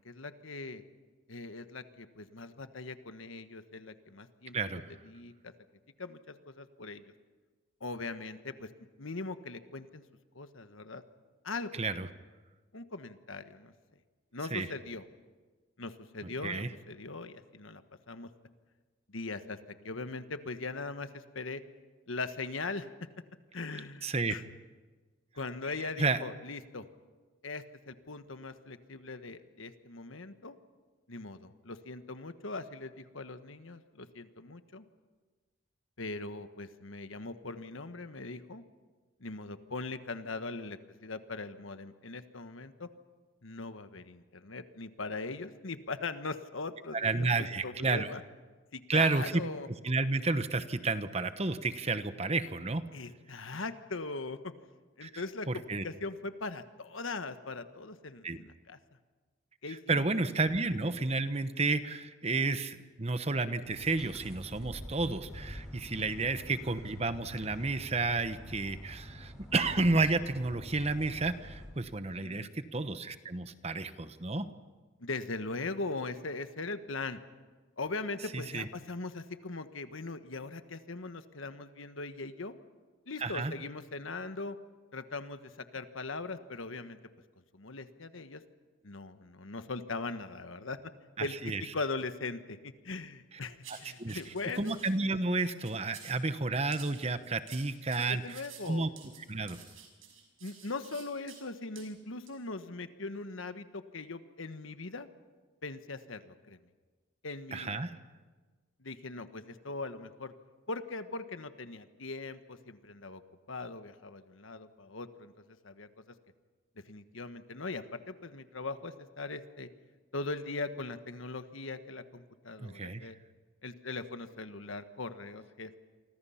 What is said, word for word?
Que es la que, eh, es la que, pues, más batalla con ellos, es la que más tiempo Claro. les dedica, sacrifica muchas cosas por ellos. Obviamente, pues, m mínimo que le cuenten sus cosas, ¿verdad? Algo, Claro. un comentario, no sé. No Sí. sucedió, no sucedió, no Okey. sucedió, y así nos la pasamos días, hasta que obviamente, pues, ya nada más esperé la señal. Sí. Cuando ella O dijo: sea "Listo, este es el punto más flexible de de este momento, ni modo, lo siento mucho", así les dijo a los niños: "Lo siento mucho". Pero, pues, me llamó por mi nombre, me dijo: "Ni modo, ponle candado a la electricidad para el módem. En este momento no va a haber Internet, ni para ellos, ni para Ni nosotros, para ese es el nadie, claro. problema". Sí, Claro, sí, porque claro. finalmente lo estás quitando para todos, tiene que ser algo parejo, ¿no? Exacto. Entonces, la Porque complicación fue para todas, para todos en en la Sí. casa. ¿Qué Pero hicimos? bueno, está bien, ¿no? Finalmente es no solamente es ellos, sino somos todos. Y si la idea es que convivamos en la mesa y que no haya tecnología en la mesa, pues bueno, la idea es que todos estemos parejos, ¿no? Desde luego, ese ese era el plan. Obviamente, Sí, pues, ya sí. pasamos así como que: "Bueno, ¿y ahora qué hacemos?". Nos quedamos viendo ella y yo. Listo, Ajá. seguimos cenando, tratamos de sacar palabras, pero obviamente, pues, con su molestia de ellos, no no no soltaban nada, ¿verdad? El Así típico es. adolescente. Así es. ¿Y cómo ha Bueno. cambiado esto? ¿Ha ha mejorado, ya platican? Desde ¿Cómo ha luego. funcionado? N no solo eso, sino incluso nos metió en un hábito que yo en mi vida pensé hacerlo, créeme, en mi vida. Ajá. Dije: "No, pues esto a lo mejor", ¿por qué? Porque no tenía tiempo, siempre andaba ocupado, viajaba de un lado para otro, entonces había cosas que definitivamente no. Y aparte, pues, mi trabajo es estar, este, todo el día con la tecnología, que la computadora, Okey. que el teléfono celular, correos, que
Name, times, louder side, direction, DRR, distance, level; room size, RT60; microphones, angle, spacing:
voice 1, 0.0-0.8 1.3-5.5 6.0-7.1 7.8-8.7 9.0-10.0 10.3-11.0 11.4-11.8 12.7-13.7 14.3-15.0 15.8-17.8 18.1-18.3 19.1-19.6 19.8-21.6 22.1-22.9 23.5-24.4 25.3-26.9 27.4-30.6 31.1-34.8 36.0-38.6 39.2-42.9 43.4-48.2 48.7-49.7 52.9-54.5 55.0-58.8 59.6-60.0 66.0-66.1 72.1-72.5 75.0-77.2 77.8-82.5 83.1-84.6 84.9-87.0 87.5-88.4 88.8-90.8 91.2-94.7 98.1-98.9 100.4-105.1 105.6-106.6 107.2-107.8 108.8-110.3 110.7-113.2 113.5-115.9 116.9-119.7 120.1-123.2 123.6-125.8, left 3 dB, 80° left, 10 dB, 1.3 m, -40 dB
voice 2, 24.0-24.3 26.0-26.2 46.9-48.1 48.9-49.4 49.8-52.8 55.0-55.2 55.5-55.8 58.2-58.4 59.7-74.5 78.3-78.7 83.2-83.5 91.2-91.6 94.0-94.2 94.6-98.9 99.3-99.6 107.5-107.9 122.6-123.1, right 3 dB, 30° right, 11 dB, 1.0 m, -31 dB
sound 1, 63.6-71.7, equal, 5° right, 5.4 m, -46 dB
sound 2, 93.6-94.9 95.4-96.2 96.7-101.4 101.8-101.9 102.3-102.4, right 8 dB, 85° right, 6.1 m, -52 dB
28.5 x 24.5 x 5.8 m, 1.4 s
head